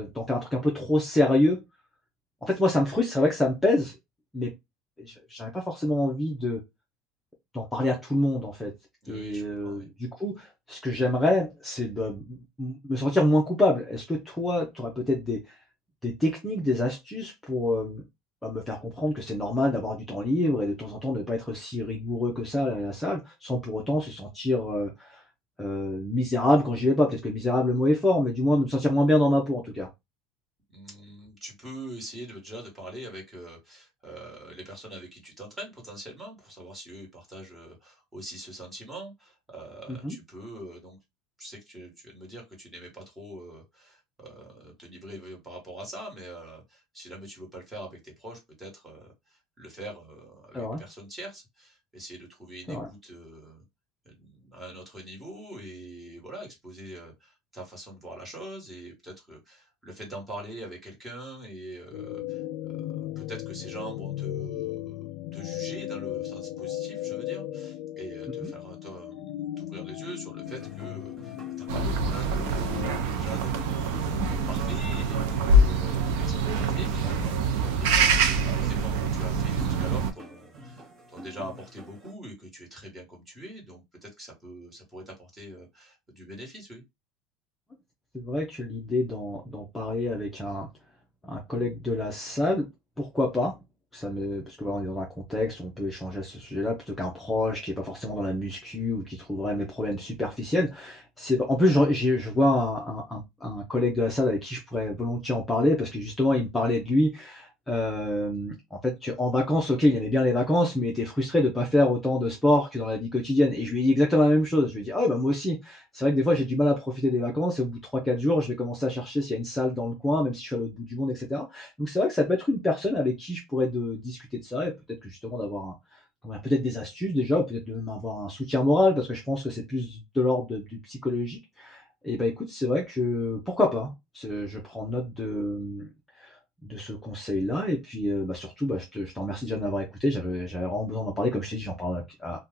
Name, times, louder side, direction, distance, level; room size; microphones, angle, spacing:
voice 1, 0.0-1.6 2.4-3.9 4.3-4.5 5.0-6.6 7.5-8.7 9.1-15.6 16.0-18.0 18.4-25.2 25.6-29.9 40.0-40.2 50.5-50.8 52.7-52.9 68.4-68.5 78.4-78.6 88.1-90.7 91.2-92.7 93.0-93.5 93.9-124.7 125.0-125.7 126.2-135.9 136.2-142.4, left 1 dB, 5° left, 0.6 m, -27 dB
voice 2, 9.0-9.9 30.7-41.0 41.4-53.6 54.0-86.8, right 1 dB, 10° right, 1.5 m, -43 dB
sound 1, 61.9-73.0, left 14 dB, 65° left, 0.3 m, -36 dB
sound 2, 70.4-82.1, right 1 dB, 30° right, 1.1 m, -46 dB
sound 3, 71.7-80.1, right 2 dB, 80° right, 0.6 m, -25 dB
2.7 x 2.3 x 3.6 m
cardioid pair, 150°, 0 cm